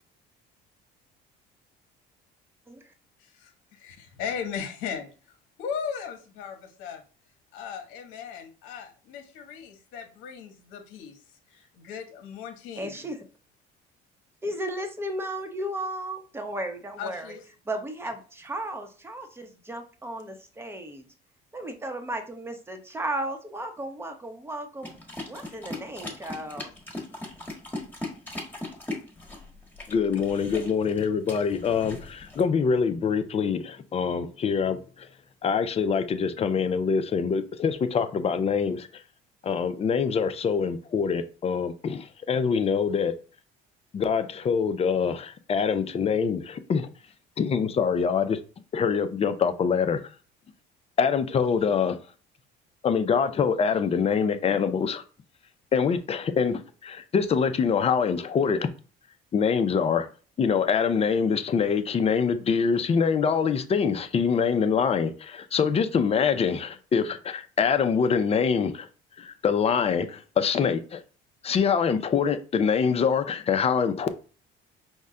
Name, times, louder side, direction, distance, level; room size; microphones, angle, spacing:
voice 1, 3.8-5.1 5.6-7.0 7.5-11.2 11.5-12.9 17.0-17.4, left 7 dB, 80° left, 1.0 m, -37 dB
voice 2, 12.8-13.2 14.4-17.4 17.7-21.1 21.5-24.9 25.2-26.7, right 1 dB, 10° right, 0.8 m, -34 dB
sound 1, 24.8-32.4, left 2 dB, 10° left, 1.4 m, -39 dB
voice 3, 29.9-35.1 35.4-38.9 39.4-43.1 43.9-46.9 47.4-48.4 48.7-50.0 51.0-52.0 52.8-55.0 55.7-58.7 59.3-60.1 60.4-68.9 69.2-71.0 71.4-74.1, left 6 dB, 30° left, 0.5 m, -24 dB
5.4 x 2.1 x 3.6 m
cardioid pair, 105°, 20 cm